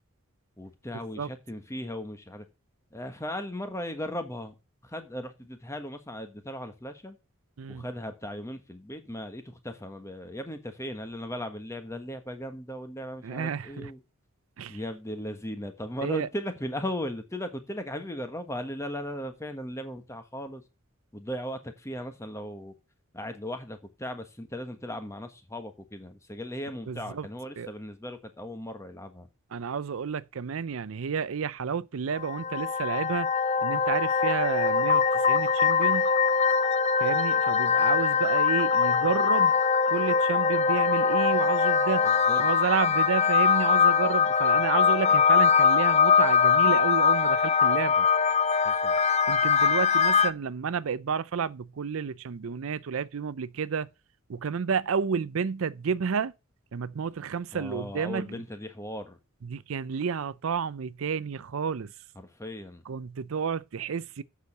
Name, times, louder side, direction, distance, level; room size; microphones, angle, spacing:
voice 1, 0.6-2.4 2.9-4.5 4.8-7.2 7.7-14.0 14.7-20.6 21.1-22.7 23.1-29.3 42.0-42.5 48.6-48.9 57.5-59.2 62.2-62.8, left 1 dB, 15° left, 1.4 m, -37 dB
voice 2, 13.2-13.9 14.6-14.8 16.0-16.3 26.9-27.3 27.6-27.7 29.5-33.3 33.6-36.1 37.0-39.5 39.9-42.1 42.4-48.1 49.3-53.9 54.3-56.3 56.7-58.4 59.4-61.9 62.9-64.2, right 6 dB, 70° right, 0.5 m, -31 dB
sound 1, 32.2-50.3, left 6 dB, 30° left, 0.6 m, -22 dB
8.2 x 6.4 x 6.6 m
head